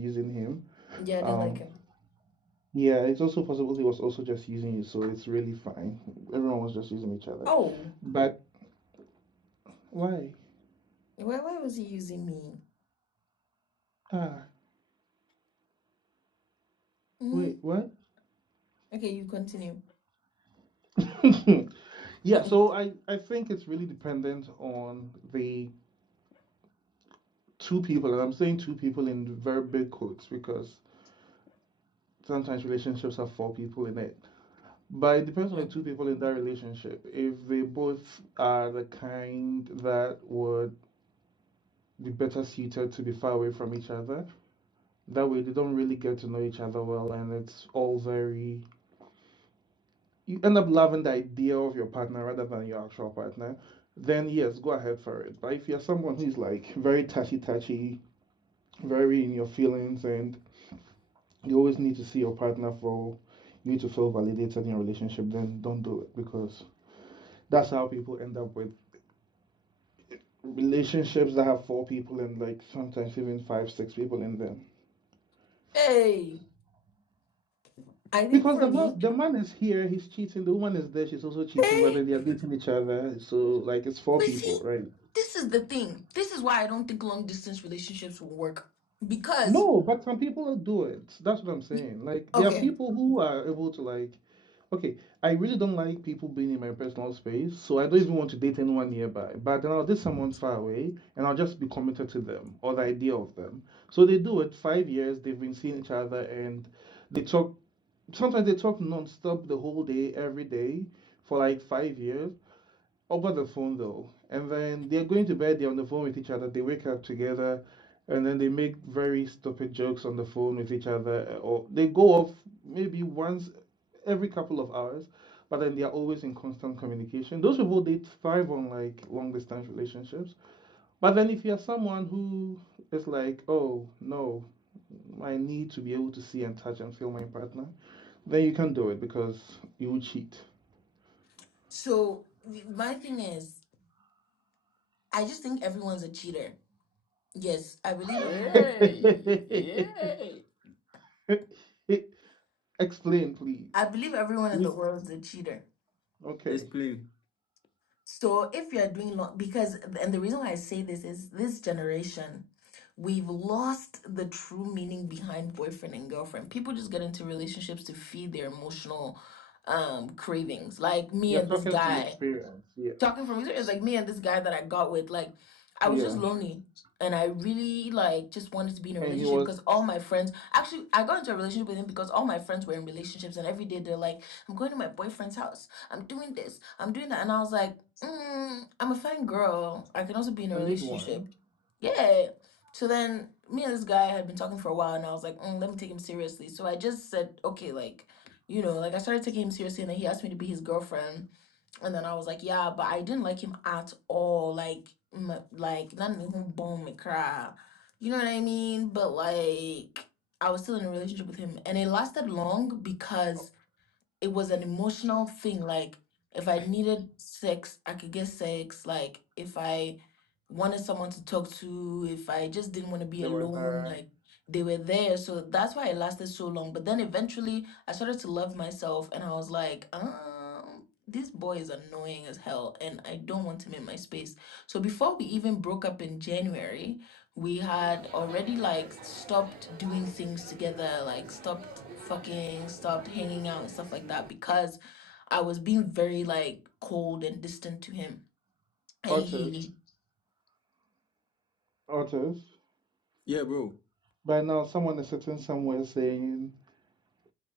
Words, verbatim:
using him. Yeah, they um, like him. Yeah, it's also possible he was also just using you, so it's really fine. Everyone was just using each other. Oh. But why? Why, why was he using me? Ah. Mm. Wait, what? Okay, you continue. Yeah, so I, I think it's really dependent on the two people, and I'm saying two people in very big quotes because sometimes relationships have four people in it. But it depends on the two people in that relationship. If they both are the kind that would be better suited to be far away from each other, that way they don't really get to know each other well, and it's all very... You end up loving the idea of your partner rather than your actual partner, then yes, go ahead for it. But if you're someone who's like very touchy-touchy, very in your feelings, and you always need to see your partner for you to feel validated in your relationship, then don't do it, because that's how people end up with relationships that have four people and like sometimes even five, six people in them. Hey! I think because the man, the man is here, he's cheating, the woman is there, she's also cheating, hey. Whether they are dating each other, so like it's four but people, see, right? This is the thing. This is why I don't think long distance relationships will work. Because no, but some people do it. That's what I'm saying. Like there okay. are people who are able to like, okay, I really don't like people being in my personal space, so I don't even want to date anyone nearby. But then I'll date someone far away, and I'll just be committed to them or the idea of them. So they do it. Five years they've been seeing each other, and they talk. Sometimes they talk non-stop the whole day, every day, for like five years, over the phone though. And then they're going to bed, they're on the phone with each other, they wake up together, and then they make very stupid jokes on the phone with each other, or they go off maybe once every couple of hours, but then they are always in constant communication. Those people, they thrive on like long-distance relationships. But then if you're someone who is like, oh, no, I need to be able to see and touch and feel my partner, then you can't do it because you will cheat. So my thing is, I just think everyone's a cheater. Yes, I believe it. Explain, please. I believe everyone in the world is a cheater. Okay, explain. So if you're doing long, because, and the reason why I say this is this generation, we've lost the true meaning behind boyfriend and girlfriend. People just get into relationships to feed their emotional um cravings. Like me You're and this guy. Yeah. Talking from experience, like me and this guy that I got with, like I was yeah. just lonely. And I really like just wanted to be in a relationship was... because all my friends, actually I got into a relationship with him because all my friends were in relationships, and every day they're like, I'm going to my boyfriend's house, I'm doing this, I'm doing that. And I was like, mm, I'm a fine girl, I can also be in a relationship. Yeah. So then me and this guy had been talking for a while, and I was like, mm, let me take him seriously. So I just said, okay, like, you know, like I started taking him seriously, and then he asked me to be his girlfriend. And then I was like, yeah, but I didn't like him at all. Like, like, not even bone me cry. You know what I mean? But like, I was still in a relationship with him, and it lasted long because it was an emotional thing. Like, if I needed sex, I could get sex. Like, if I wanted someone to talk to, if I just didn't want to be they alone, like they were there. So that's why it lasted so long. But then eventually I started to love myself, and I was like, um, this boy is annoying as hell, and I don't want him in my space. So before we even broke up in January, we had already like stopped doing things together, like stopped fucking, stopped hanging out and stuff like that, because I was being very like cold and distant to him. And he Otis? Yeah, bro. By now, someone is sitting somewhere saying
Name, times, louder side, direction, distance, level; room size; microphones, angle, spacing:
voice 1, 0.0-1.6 2.7-6.0 6.3-7.5 8.0-8.4 9.9-10.3 14.1-14.4 17.3-17.8 21.0-25.7 27.6-30.7 32.3-34.1 34.6-40.7 42.0-44.2 45.1-48.6 50.3-57.9 58.8-60.7 61.4-68.7 70.4-74.6 78.3-84.9 89.4-94.1 94.7-94.9 95.2-107.5 108.1-110.9 111.3-112.3 113.1-122.3 122.6-123.5 124.0-130.6 131.0-132.6 132.9-134.4 134.9-140.4 148.0-149.8 151.3-152.0 152.8-153.7 156.2-156.6 171.3-172.9 175.9-176.2 179.0-179.5 190.5-191.3 223.2-223.9 249.1-249.5 251.9-252.4 254.2-256.5, right 3 dB, 25° right, 0.5 m, -29 dB
voice 2, 1.0-1.7 7.4-7.9 11.2-12.6 17.2-17.6 18.9-19.8 35.5-35.7 75.7-76.4 78.1-78.9 81.6-82.0 83.4-83.5 84.2-84.6 85.1-88.5 89.0-89.6 92.3-92.7 141.7-143.5 145.1-146.5 147.3-148.5 153.7-155.6 158.1-162.4 162.7-172.1 173.0-176.6 177.0-191.2 191.8-192.3 192.7-197.9 198.5-201.3 201.8-203.8 204.1-204.8 205.1-207.7 208.0-210.0 210.4-213.5 214.2-215.9 216.3-219.1 219.4-219.9 220.5-224.0 224.5-241.6 242.1-248.2 249.0-249.7, left 8 dB, 70° left, 0.7 m, -31 dB
voice 3, 148.2-149.0 149.5-150.7 154.5-154.7 156.5-157.1 216.6-216.7 253.3-253.8, left 6 dB, 30° left, 0.4 m, -33 dB
danish crowd, 237.7-244.3, right 5 dB, 60° right, 0.7 m, -46 dB
2.7 x 2.0 x 3.4 m
cardioid pair, 110°, 17 cm